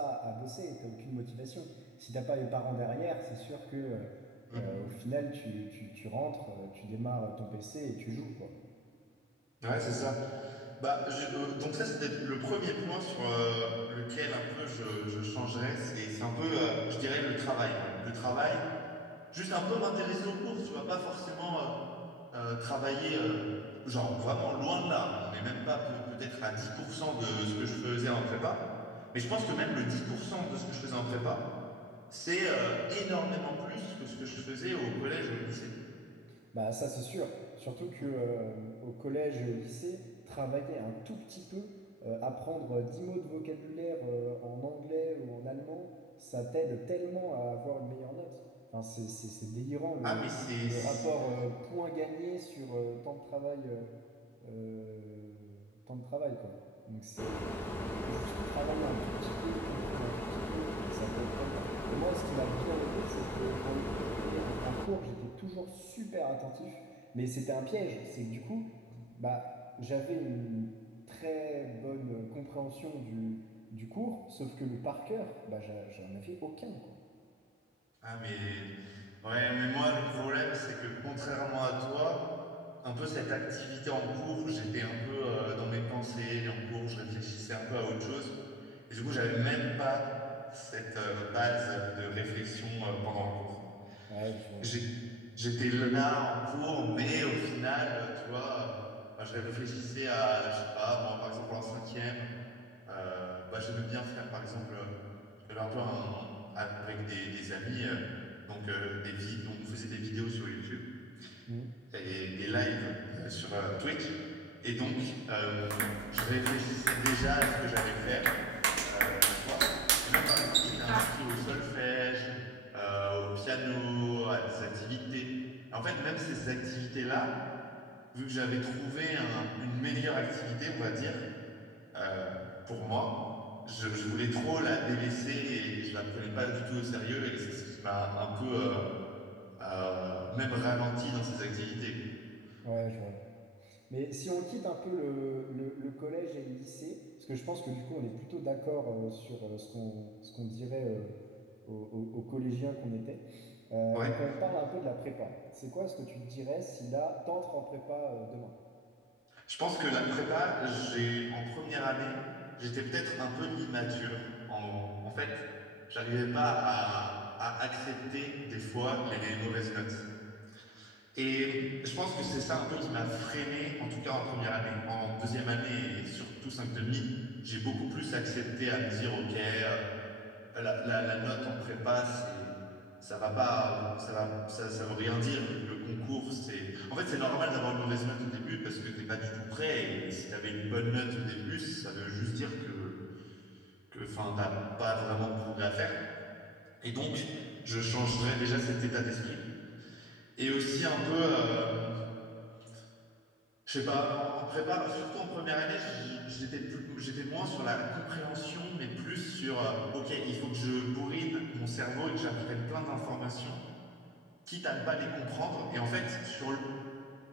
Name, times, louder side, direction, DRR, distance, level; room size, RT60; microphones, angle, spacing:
voice 1, 0.0-4.2 4.5-8.5 14.8-15.0 36.3-45.9 46.2-48.4 48.7-50.3 50.6-53.9 54.4-56.6 56.9-57.5 58.0-68.7 69.2-70.7 71.1-73.4 73.7-76.9 94.1-94.7 111.5-111.7 142.6-143.2 143.6-151.2 151.6-158.5, right 2 dB, 35° right, 3 dB, 0.6 m, -38 dB
voice 2, 9.6-18.6 19.3-21.7 22.3-23.5 23.8-28.6 29.1-31.4 32.1-35.7 38.0-38.1 50.0-50.9 68.9-69.0 78.0-82.2 82.8-88.3 88.7-90.1 90.5-93.5 93.9-94.3 94.6-94.9 95.4-98.7 99.2-102.3 102.9-104.9 105.5-108.0 108.5-110.9 111.2-111.4 111.9-114.1 114.6-118.3 118.8-119.7 120.0-122.4 122.7-125.3 125.7-127.3 128.1-131.2 131.9-133.1 133.6-138.9 139.6-142.0 142.6-142.7 153.9-154.1 159.3-162.2 162.6-165.4 165.9-167.1 167.4-170.0 170.5-177.1 177.4-179.9 180.5-182.5 183.0-192.9 193.9-196.0 196.8-199.4 199.8-202.0 202.7-202.8 203.7-213.6 214.5-216.6, right 1 dB, 20° right, -6 dB, 3.0 m, -35 dB
Air conditioner, 57.2-64.9, equal, 10° left, 0.8 m, -37 dB
sound 1, 115.6-121.6, right 6 dB, 75° right, 0.8 m, -32 dB
16.5 x 15.5 x 4.2 m, 2.7 s
head